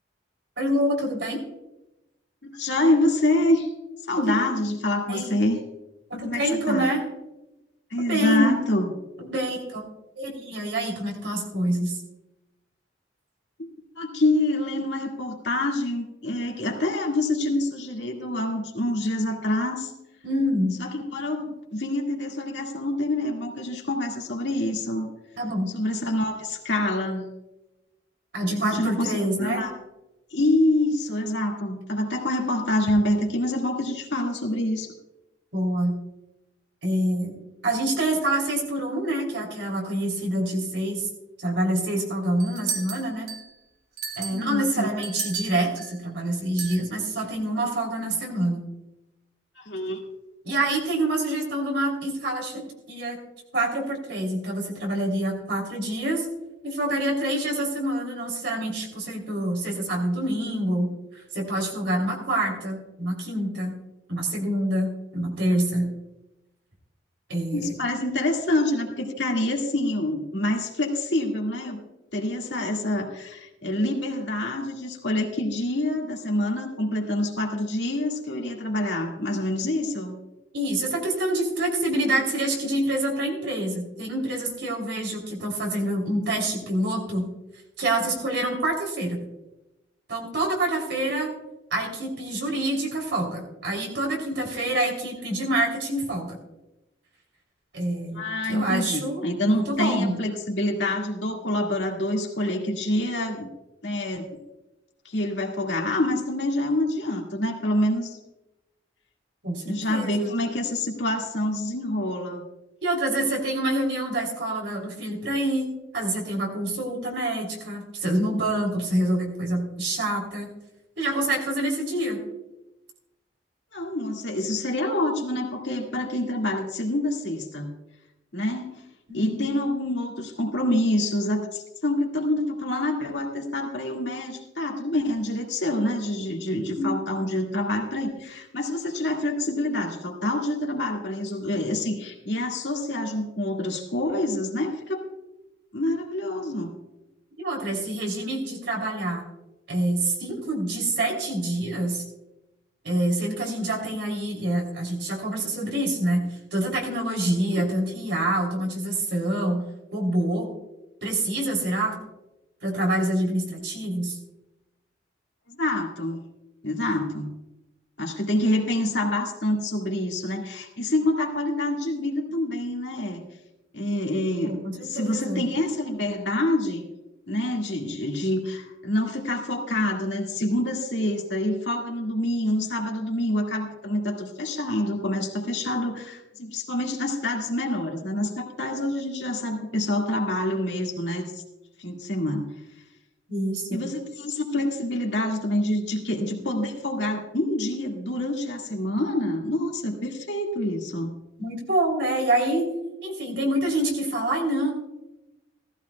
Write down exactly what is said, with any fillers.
Oi, Lu, tudo bem? Já e você? Saudade de falar com Bem, você. quanto Como é que você tempo, tá? né? Tô bem, Exato. tô bem, tô queria. E aí, como é que estão as coisas? Tô aqui lendo uma reportagem, é, que até você tinha me sugerido há uns, uns dias atrás, só Hum, que quando eu vim atender sua ligação, não terminei. É bom que a gente conversa sobre isso, tá bom. sobre essa nova escala. A de A gente quatro não por conseguiu três, né? falar. Isso, exato. Estava até com a reportagem aberta aqui, mas é bom que a gente fala sobre isso. Boa. É, a gente tem a escala seis por um, né? Que é aquela conhecida de seis, trabalha seis, folga um na semana, né? É, não Isso. necessariamente direto, você trabalha seis dias, mas você só tem uma folga na semana. Uhum. E aí tem uma sugestão de uma escala que é quatro por três. Então você trabalharia quatro dias e folgaria três dias a semana, não necessariamente tipo, sendo sexta, sábado e domingo. Você pode folgar numa quarta, numa quinta, numa segunda, numa terça. Isso É, parece interessante, né? Porque ficaria assim, um- mais flexível, né? Eu teria essa, essa eh, liberdade de escolher que dia da semana, completando os quatro dias, que eu iria trabalhar. Mais ou menos isso? Isso, essa questão de flexibilidade seria acho que de empresa para empresa. Tem empresas que eu vejo que estão fazendo um teste piloto que elas escolheram quarta-feira. Então, toda quarta-feira a equipe jurídica folga. Aí, toda quinta-feira a equipe de marketing folga. Ah, Que eu entendi. acho Ainda não muito tem a bom. flexibilidade do colaborador escolher que dia, né, que ele vai folgar. Ah, mas também já é um adianto, né? Pelo menos Com já ver certeza. como é que essa situação desenrola. E outras vezes você tem uma reunião da escola da- do filho para ir, às vezes você tem uma consulta médica, precisa ir no banco, precisa resolver coisa chata. Você já consegue fazer nesse dia. Não, isso isso seria ótimo, né? Porque para quem trabalha de segunda a sexta, né? E tendo alguns outros compromissos, a questão que todo mundo está falando, ah, pegou atestado para ir ao médico, tá, tudo bem, é direito seu, né? De, de, de faltar um dia de trabalho para ir. Mas se você tiver flexibilidade, faltar o dia de trabalho para resolver, assim, e associar junto com outras coisas, né? Fica maravilhoso. E outra, esse regime de trabalhar é, cinco de sete dias. É, sendo que a gente já tem aí, é, a gente já conversou sobre isso, né? Tanta tecnologia, tanta I A, automatização, robô, precisa, será, para trabalhos administrativos? Exato, exato. Acho que tem que repensar bastante sobre isso, né? E sem contar a qualidade de vida também, né? É, Sim, com é, se você certeza. tem essa liberdade, né, de, de, de não ficar focado, né, de segunda a sexta, e folga no domingo, no sábado, domingo, acaba que também está tudo fechado, o comércio está fechado, assim, principalmente nas cidades menores, né? Nas capitais, hoje a gente já sabe que o pessoal trabalha o mesmo, né, de fim de semana. E Isso. você tem essa flexibilidade também de, de, que- de poder folgar um dia durante a semana. Nossa, é perfeito isso. Muito bom, né? E aí, enfim, tem muita gente que fala, ai, não.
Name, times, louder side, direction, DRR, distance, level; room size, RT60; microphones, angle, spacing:
voice 1, 0.6-1.4 4.2-4.3 5.1-5.3 6.1-7.0 8.1-8.5 9.2-9.8 10.2-12.0 20.2-20.7 25.4-25.7 28.3-29.6 35.5-35.9 36.8-37.4 37.6-41.1 41.4-43.3 44.2-48.7 50.4-53.2 53.5-56.3 56.6-60.9 61.1-63.8 64.1-65.9 67.3-67.7 80.5-87.2 87.8-89.2 90.1-91.3 91.7-96.4 97.7-100.1 109.4-110.3 112.8-115.7 115.9-120.5 121.0-122.2 129.1-129.5 136.5-136.9 147.4-149.3 149.7-152.0 152.8-156.2 156.5-159.6 159.9-160.5 161.0-162.0 162.6-164.2 174.4-175.4 193.3-193.9 201.4-202.6 203.0-204.7, right 1 dB, 75° right, 0 dB, 3.3 m, -26 dB
voice 2, 2.4-3.7 4.1-5.6 6.2-6.9 7.9-8.9 13.6-13.7 14.0-19.9 20.8-25.1 25.7-27.3 28.4-29.7 30.3-34.9 44.3-44.9 49.6-50.0 67.5-71.8 72.1-80.2 98.2-103.5 103.8-104.4 105.1-108.2 109.6-112.4 123.7-127.7 128.3-128.8 129.1-145.0 145.7-146.7 165.5-166.2 166.6-167.3 168.0-173.2 173.7-174.5 174.8-176.9 177.3-191.4 191.8-192.5 193.7-201.1, left 1 dB, 75° left, 0 dB, 2.0 m, -26 dB
sound 1, 42.4-43.6 44.0-45.9 46.6-46.8, right 5 dB, 55° right, 2.9 m, -33 dB
17.0 x 14.5 x 2.3 m, 0.97 s
head